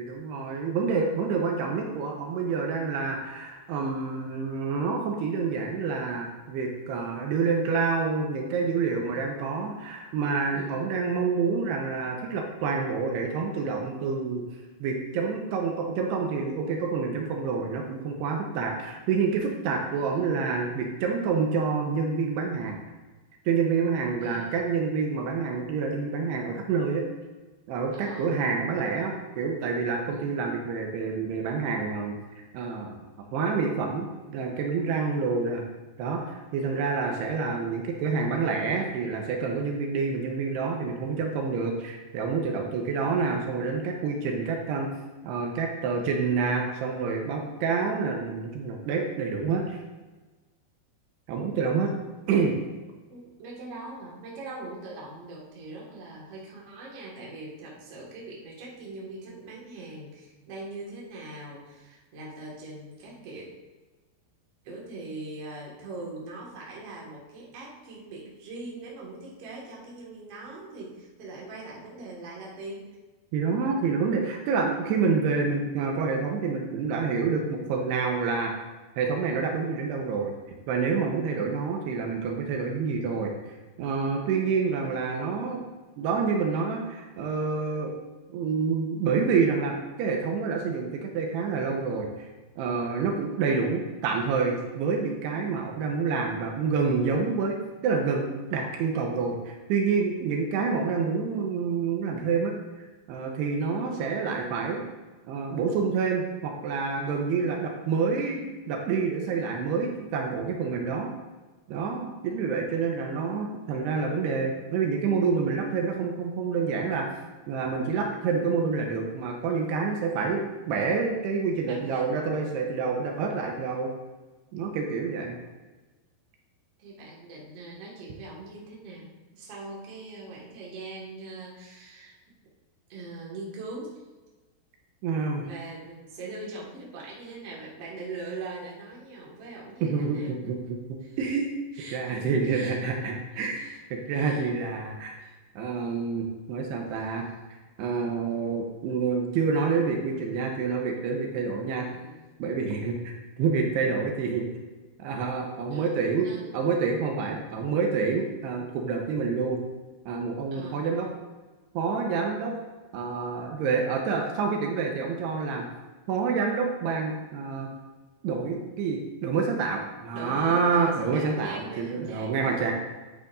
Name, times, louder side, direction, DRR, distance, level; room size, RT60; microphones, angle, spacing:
voice 1, 0.0-14.4 14.8-22.8 23.5-27.0 27.7-33.0 33.3-35.6 36.0-44.9 45.2-49.8 51.3-51.9 52.3-52.5 73.3-78.5 79.0-80.3 80.7-83.3 83.8-85.6 86.0-88.0 88.3-92.3 92.6-97.6 97.8-102.6 103.1-104.8 105.3-111.1 111.7-117.1 117.5-123.9 124.5-125.4 135.0-135.5 139.8-140.2 140.4-140.6 141.2-141.5 141.9-143.6 143.9-145.2 145.6-147.3 147.8-151.9 152.4-153.0 153.4-154.4 155.0-156.3 156.5-159.6 160.1-161.1 161.7-162.5 162.9-165.7 166.1-167.7 168.2-172.7, right 5 dB, 80° right, 1 dB, 2.9 m, -28 dB
voice 2, 10.5-11.0 19.6-20.3 24.2-24.7 27.9-28.3 30.1-30.4 53.1-63.5 64.6-72.9 121.7-122.1 123.1-123.3 126.8-132.2 132.9-134.0 135.4-140.4 141.0-141.2 141.7-142.8 143.3-144.5 145.2-145.4 151.9-152.2 155.6-156.5 160.5-161.1 170.1-172.6, right 2 dB, 45° right, -4 dB, 2.1 m, -41 dB
11.0 x 8.3 x 2.6 m, 1.2 s
omnidirectional pair, 4.9 m